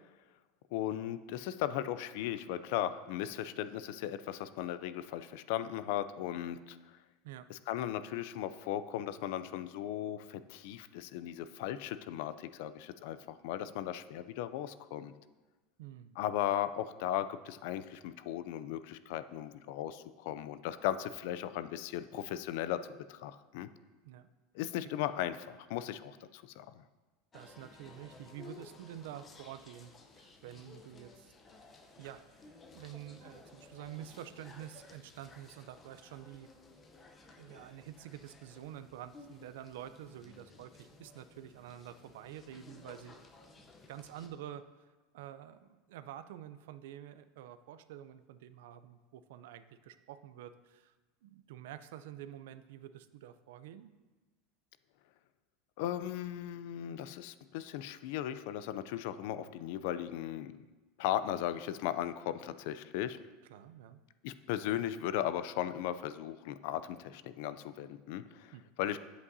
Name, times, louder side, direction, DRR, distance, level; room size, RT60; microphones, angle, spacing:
voice 1, 0.7-6.8 7.5-15.1 16.2-23.7 24.5-26.7 55.8-60.5 61.0-63.2 64.2-68.5 68.8-69.0, left 11 dB, 55° left, 13 dB, 0.3 m, -37 dB
voice 2, 15.8-16.2 24.0-24.3 27.3-31.3 32.0-36.5 37.4-43.2 43.9-50.9 51.2-53.9 63.5-64.0 68.5-68.6, right 11 dB, 75° right, 12 dB, 0.4 m, -48 dB
sound 1, 27.3-44.3, left 3 dB, 15° left, 0.7 m, -56 dB
9.7 x 8.1 x 2.7 m, 1.2 s
supercardioid pair, 170°, 0 cm